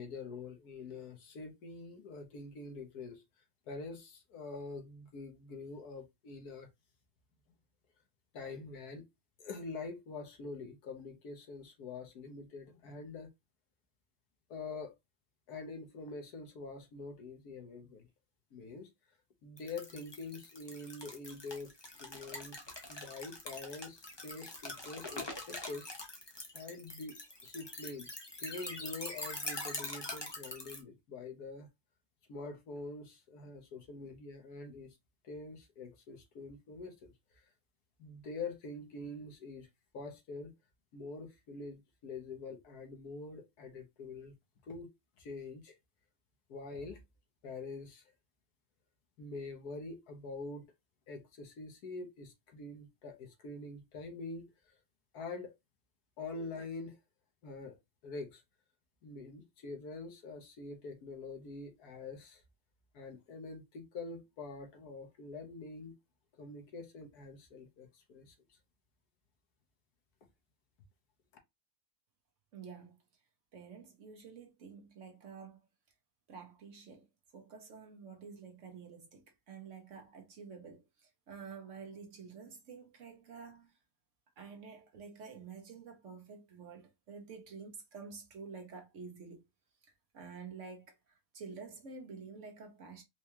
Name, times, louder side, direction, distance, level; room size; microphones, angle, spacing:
voice 1, 0.0-3.2 3.7-6.7 8.3-9.1 9.4-13.3 14.5-14.9 15.5-18.1 18.5-18.9 19.4-21.7 22.0-22.6 22.9-25.9 26.5-28.1 28.4-31.7 32.3-35.0 35.2-37.1 38.0-39.7 39.9-40.5 40.9-44.3 44.6-44.9 45.2-45.8 46.5-47.0 47.4-48.0 49.2-50.7 51.1-54.5 55.1-55.5 56.2-57.0 57.4-57.8 58.0-58.4 59.0-62.4 62.9-66.0 66.4-68.6, left 3 dB, 75° left, 1.5 m, -45 dB
sound 1, 19.6-30.8, left 2 dB, 25° left, 0.6 m, -44 dB
voice 2, 72.5-73.0 73.5-75.7 76.3-77.1 77.3-83.8 84.4-89.4 89.8-93.0, right 5 dB, 60° right, 1.0 m, -49 dB
4.6 x 2.3 x 2.9 m
omnidirectional pair, 1.7 m